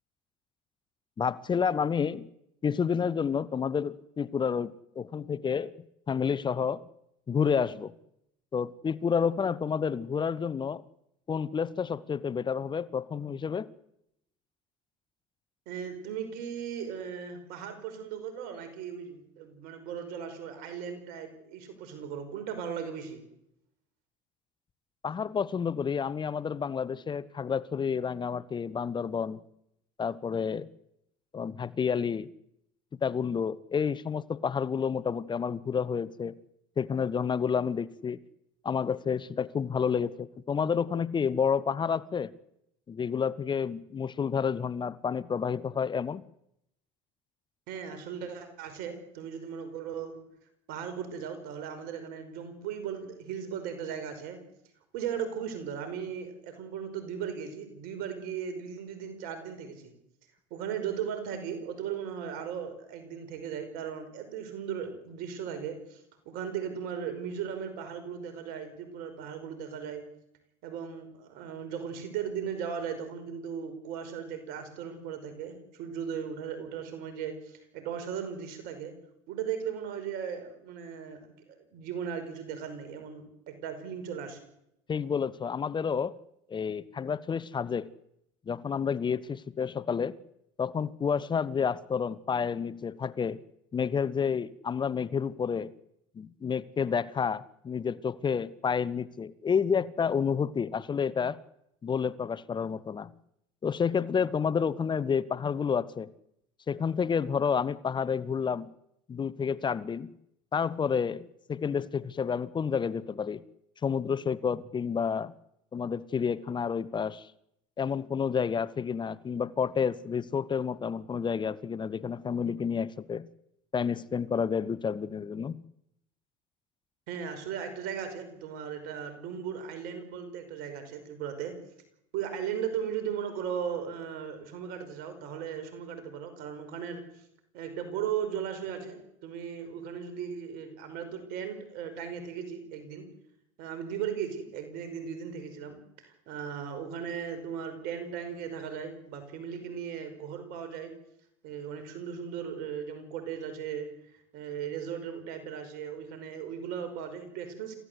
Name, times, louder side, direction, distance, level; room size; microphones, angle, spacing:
voice 1, 1.2-2.3 2.6-5.7 6.1-6.9 7.3-7.9 8.5-10.8 11.3-13.7 25.0-29.4 30.0-30.7 31.3-32.3 33.0-36.4 36.8-38.2 38.6-42.3 42.9-46.2 84.9-86.2 86.5-87.9 88.5-90.2 90.6-93.4 93.7-95.7 96.2-101.4 101.8-103.1 103.6-106.1 106.7-108.7 109.1-110.1 110.5-113.4 113.8-115.3 115.7-117.3 117.8-123.3 123.7-125.6, left 6 dB, 30° left, 1.0 m, -30 dB
voice 2, 15.7-23.2 47.7-50.2 50.7-54.4 54.9-59.9 60.5-70.0 70.6-78.9 79.3-84.4 127.1-131.5 132.1-137.0 137.5-143.1 143.6-150.9 151.4-153.9 154.3-157.8, right 8 dB, 70° right, 5.2 m, -37 dB
27.0 x 15.5 x 8.2 m
supercardioid pair, 85°, 16 cm